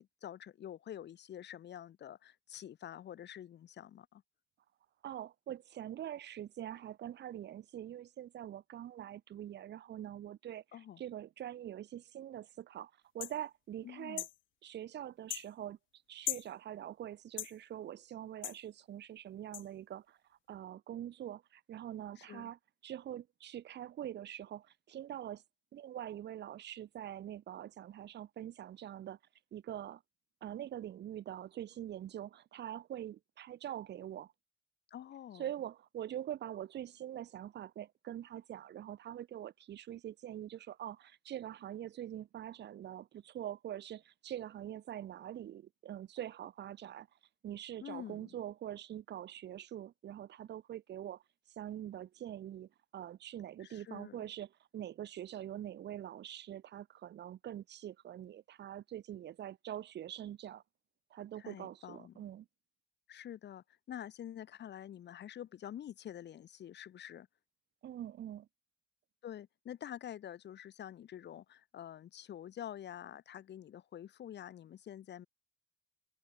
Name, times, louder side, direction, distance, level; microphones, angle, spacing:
voice 1, 0.0-4.2 10.7-11.0 13.8-14.2 22.2-22.5 34.9-35.5 47.8-48.3 53.6-54.3 61.4-62.3 63.1-67.3 69.2-75.3, left 10 dB, 60° left, 1.1 m, -47 dB
voice 2, 5.0-14.3 14.6-15.8 16.1-20.2 20.5-25.4 25.7-29.2 29.5-30.0 30.4-34.3 35.4-47.1 47.4-51.2 51.6-60.6 61.1-62.5 67.8-68.5, right 11 dB, 60° right, 0.9 m, -44 dB
sound 1, 13.2-13.4 14.2-14.4 15.3-15.5 16.3-16.5 17.4-17.5 18.4-18.6 19.5-19.6, left 16 dB, 75° left, 0.5 m, -38 dB
cardioid pair, 90°, 20 cm